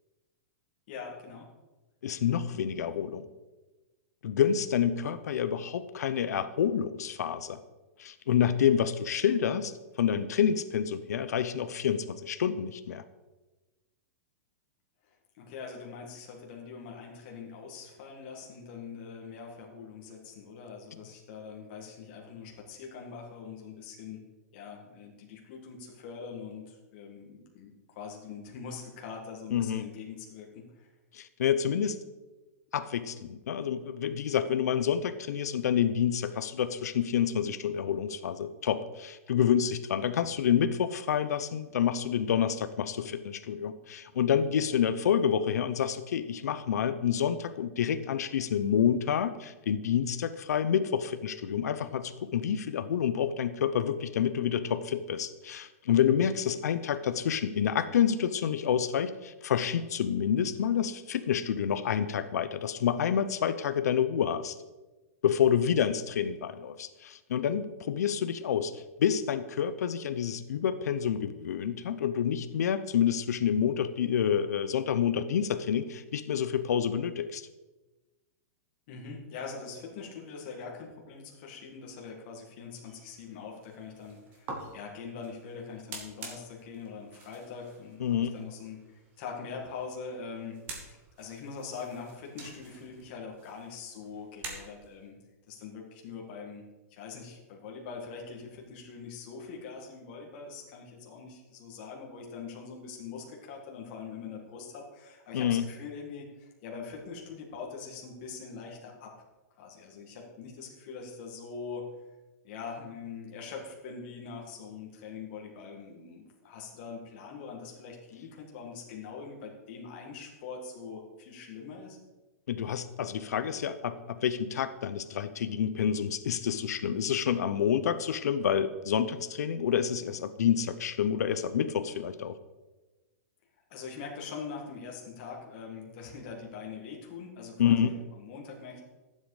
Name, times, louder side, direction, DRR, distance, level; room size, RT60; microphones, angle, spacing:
voice 1, 0.9-1.5 15.1-24.2 24.5-30.9 78.9-95.2 95.5-109.1 109.6-111.9 112.4-122.0 133.7-138.8, left 5 dB, 35° left, 0 dB, 1.9 m, -43 dB
voice 2, 2.0-3.3 4.2-7.6 8.0-9.7 10.0-13.0 29.5-29.9 31.1-32.0 32.7-64.6 65.2-77.5 88.0-88.4 105.3-105.6 122.5-132.4 137.6-137.9, left 8 dB, 80° left, 11 dB, 0.7 m, -28 dB
sound 1, 82.7-95.1, right 3 dB, 25° right, 1.8 m, -48 dB
12.5 x 7.8 x 4.9 m, 1.2 s
supercardioid pair, 170°, 9 cm